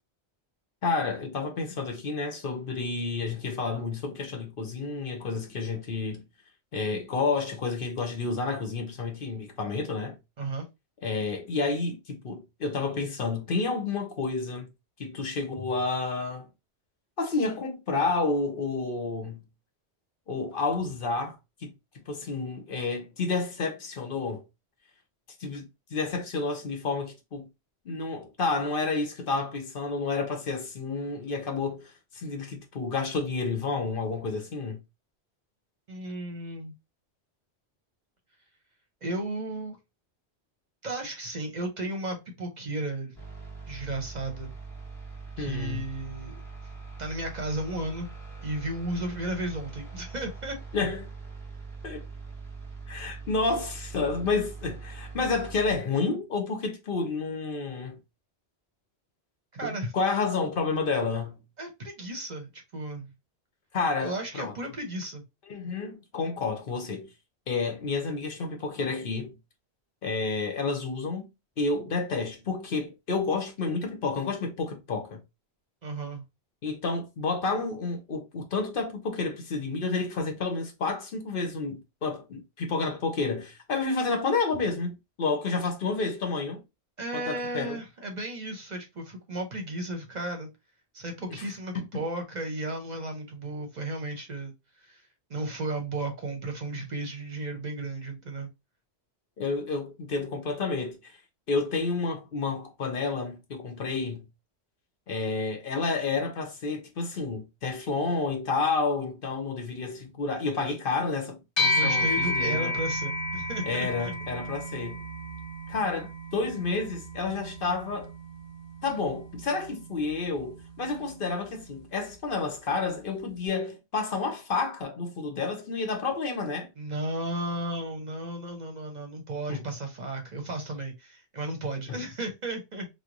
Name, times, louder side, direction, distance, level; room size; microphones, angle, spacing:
voice 1, 0.8-6.2 6.7-10.2 11.0-14.7 15.0-16.5 17.2-19.4 20.3-21.4 21.6-21.7 22.1-24.4 25.4-27.5 27.9-34.8 45.4-45.9 50.7-51.1 51.8-52.0 52.9-58.0 59.6-61.4 63.7-64.5 65.5-67.1 67.5-69.3 70.0-71.3 71.6-75.2 76.6-86.6 87.1-87.8 91.7-91.9 99.4-101.2 101.5-104.2 105.1-112.7 113.6-115.0 115.7-118.1 118.8-126.7 129.5-129.6 131.9-132.0, left 4 dB, 60° left, 0.8 m, -30 dB
voice 2, 35.9-36.7 39.0-39.8 40.8-43.1 43.7-44.5 45.4-46.3 47.0-48.1 48.4-50.6 59.5-59.9 61.6-63.1 64.0-65.2 75.8-76.2 87.0-90.5 90.9-98.5 111.7-114.1 126.8-132.9, right 2 dB, 45° right, 0.7 m, -34 dB
sound 1, 43.2-55.8, right 4 dB, 5° left, 1.2 m, -42 dB
sound 2, 111.6-121.2, left 1 dB, 25° left, 0.9 m, -32 dB
3.0 x 2.1 x 3.7 m
omnidirectional pair, 1.1 m